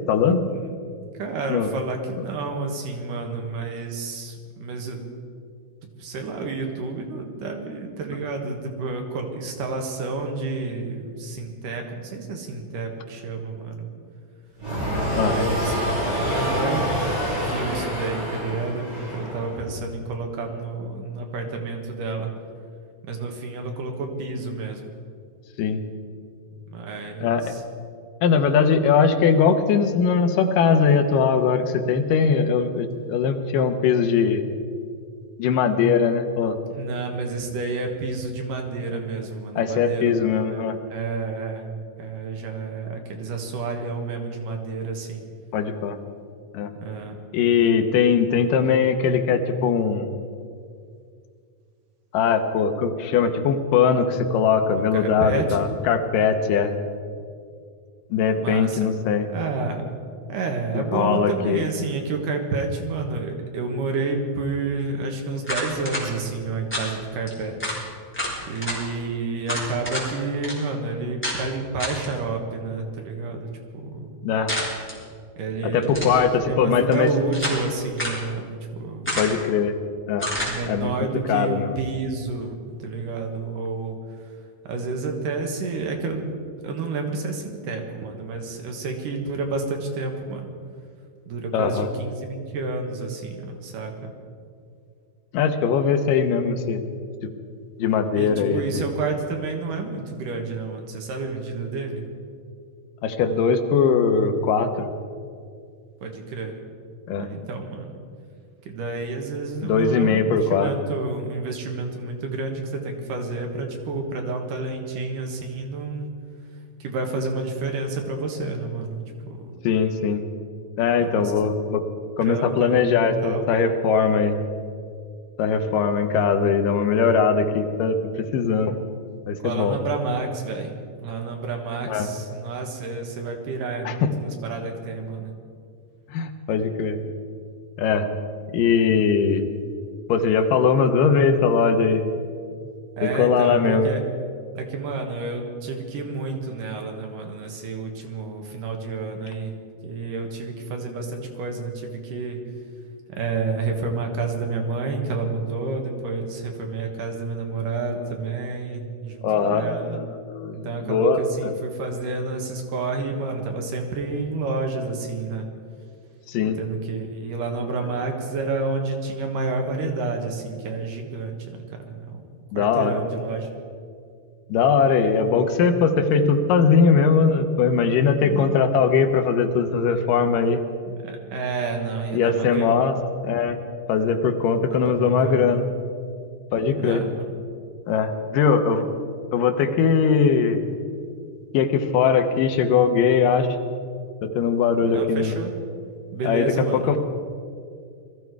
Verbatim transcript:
Falando? Cara, falar que não, assim, mano, mas, mas eu, tipo, sei lá, o YouTube não deve, tá ligado? Tipo, a co- instalação de Sinteco, não sei se é Sinteco que chama, mano. Ah, Mas nunca viu isso daí, tá ligado? Porque ela tava pensando em colocar no, no apartamento dela. Mas no fim ela colocou piso mesmo. sim. Mas. Ah, é, na verdade, eu acho que é igual que tem no- na sua casa aí atual agora que você tem. Tem eu, eu, eu lembro que tinha um piso de, de madeira, né? Pô, Não, mas esse daí é piso de madeira mesmo, mano. aí você é Madeira. piso mesmo. Ah, É, é, é, já é aqueles assoalhão mesmo de madeira, assim. pode pôr. É. É. E tem, tem também aquele que é tipo um. Ah, pô, como que chama? Tipo um pano que você coloca, veludado e Carpete? tal. Carpete, é. De repente, não Massa. sei. Ah, é, é bom Rola também, aqui. assim. É que o carpete, mano, eu morei por acho que uns dez anos, assim, ó, em casa de carpete. E acaba que, mano, ele pra limpar é xarope, né? Tá ligado? Tipo, Né? Até pro ele quarto, assim, tem pô, uma mas vida também se- útil, assim, né? Tipo, pode crer. É, é meio menor do que complicado, um né? piso, tá ligado? Ou às vezes até se. É que eu, eu não lembro se é sinteco, mano, mas eu sei que dura bastante tempo, mano. Dura coisa de Aham. quinze, vinte anos, assim, ó, saca? Acho que eu vou ver esse aí mesmo, esse tipo de E madeira aí, tipo, e esse. seu quarto também não é muito grande, não, mano. Você sabe a medida dele? Acho que é dois por quatro. Pode crer. É. É, então, mano. Que daí, às vezes, não Dois e é um meio por quatro. investimento, um investimento muito grande que você tem que fazer pra, tipo, pra dar um talentinho, assim, num, que vai fazer uma diferença pra você, né, mano? Tipo, Sim, sim. É, então mas vou, vou começar a trampa planejar e essa, tal. essa reforma aí. Essa reforma em casa aí, dar uma melhorada aqui, que tá, tá precisando. Vai ser Cola na bom. Bramax, velho. Lá na É, Bramax, nossa, você vai pirar nas paradas que tem, mano. pode crer. É. E pô, você já falou umas duas vezes essa loja aí. Tem que É, colar então, lá é mesmo. porque é que, mano, eu tive que ir muito nela, né, mano, nesse último final de ano aí. E eu tive que fazer bastante coisa, né? Tive que é, reformar a casa da minha mãe, que ela mudou, depois reformei a casa da minha namorada também, junto com Aham. ela. Então acabou que Boa. assim, fui fazendo esses corre e, mano, tava sempre em lojas, assim, né? Sim. Tendo que ir lá na Abramax era onde tinha maior variedade, assim, que é gigante, né, cara? É um Da hora. quarteirão de loja. Da hora aí. É bom que você, pô, você fez tudo sozinho mesmo, né? Pô, imagina ter que contratar alguém pra fazer todas essas reformas aí. É, não, ia dar Ia uma ser grana. mó, é, fazer por conta, Ia dar economizou uma uma grana. grana. Pode crer. É, mano. É. Viu? Eu, eu vou ter que ir aqui fora aqui, chegou alguém, acho. Tá tendo um barulho Não, aqui no. fechou. Aí daqui Beleza, a pouco mano. eu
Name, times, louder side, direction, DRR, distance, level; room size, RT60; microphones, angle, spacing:
voice 1, 0.1-0.4 1.5-1.7 15.1-15.5 25.6-25.9 27.2-27.5 28.2-34.4 35.4-36.6 39.6-40.8 45.5-46.0 46.5-46.7 47.3-50.1 52.1-56.8 58.1-59.3 60.7-61.6 74.2-74.5 75.6-77.1 79.2-79.8 80.1-80.3 80.7-81.8 91.5-91.9 95.3-96.8 97.8-98.8 103.0-104.9 107.1-107.3 109.6-110.7 119.6-120.2 120.8-121.9 122.2-124.4 125.4-128.0 128.3-128.7 129.3-129.8 131.9-132.1 133.8-134.1 136.1-137.0 137.8-138.1 138.5-139.5 140.1-142.1 143.0-143.9 159.2-161.5 166.3-166.6 172.5-173.0 174.5-180.6 182.1-183.0 183.2-183.6 183.9-185.6 186.5-187.0 187.9-188.9 189.3-190.6 191.5-193.5 194.2-195.4 196.2-197.0, left 6 dB, 75° left, 6 dB, 2.5 m, -20 dB
voice 2, 1.2-5.0 6.0-13.9 15.2-15.7 16.1-17.0 17.4-22.3 23.0-24.8 26.7-27.6 36.7-45.2 46.8-47.2 54.9-55.7 58.4-58.8 59.3-59.8 60.3-67.8 68.5-74.1 75.4-79.1 80.5-84.0 84.6-86.3 86.6-90.5 91.3-94.1 98.2-102.0 106.0-106.6 107.2-108.0 108.7-116.1 116.8-119.0 119.3-119.5 121.0-121.3 122.2-123.5 129.4-135.3 143.0-144.0 144.5-149.6 149.8-152.4 153.1-160.0 160.5-165.5 166.4-172.2 172.6-173.5 178.2-178.5 181.0-182.8 184.8-185.6 186.8-187.3 194.8-195.5 196.1-196.9, right 3 dB, 70° right, 3 dB, 2.9 m, -30 dB
sound 1, 14.6-19.8, equal, 25° right, 5.3 m, -27 dB
sound 2, 65.4-66.0 66.7-66.9 67.3-67.4 67.6-67.8 68.1-68.8 69.5-70.1 70.4-70.5 71.2-71.4 71.8-72.1 74.5-75.0 75.8-76.2 76.9-77.6 78.0-78.2 79.0-79.5 80.2-80.5, left 1 dB, 5° left, 3.3 m, -28 dB
20.5 x 14.0 x 4.7 m, 2.2 s
omnidirectional pair, 4.0 m